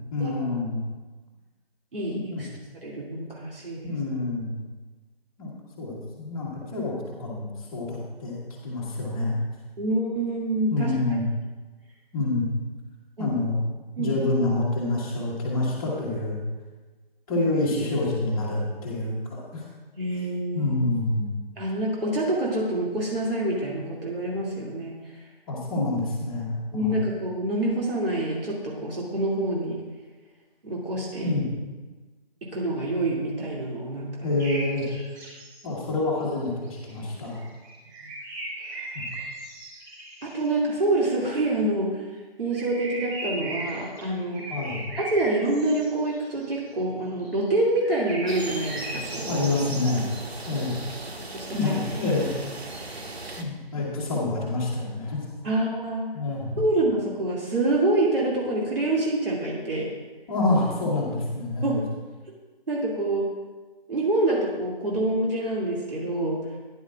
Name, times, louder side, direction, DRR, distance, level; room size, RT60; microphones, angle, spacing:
voice 1, 0.1-0.8 2.1-2.4 3.8-4.6 5.4-5.5 5.8-6.9 7.2-8.4 8.6-9.4 10.7-11.2 12.1-12.5 13.2-13.6 14.0-16.4 17.3-19.6 20.5-21.3 25.5-27.0 31.2-31.4 34.2-34.9 35.6-37.4 38.9-39.0 44.5-44.8 49.2-50.1 50.5-50.8 51.5-52.3 53.4-55.2 56.1-56.6 60.3-61.8, left 2 dB, 5° left, -9 dB, 1.5 m, -27 dB
voice 2, 1.9-2.5 2.8-4.0 9.8-10.9 13.2-13.3 14.0-14.2 19.9-20.8 21.6-25.0 26.7-29.8 30.6-31.3 32.4-34.3 38.0-38.1 38.6-38.9 40.2-42.0 42.4-44.5 45.0-49.4 51.3-51.8 55.4-56.1 56.6-59.9 61.6-61.8 62.7-63.3 63.9-66.4, right 2 dB, 65° right, -4 dB, 2.6 m, -26 dB
sound 1, 34.4-35.6 36.3-36.4 36.6-40.5 42.5-46.6 47.0-47.5 47.8-49.6, right 2 dB, 20° right, 3.6 m, -38 dB
sound 2, 48.3-53.4, right 2 dB, 90° right, 1.7 m, -37 dB
16.5 x 10.5 x 2.4 m, 1.3 s
figure-of-eight pair, 170°, 31 cm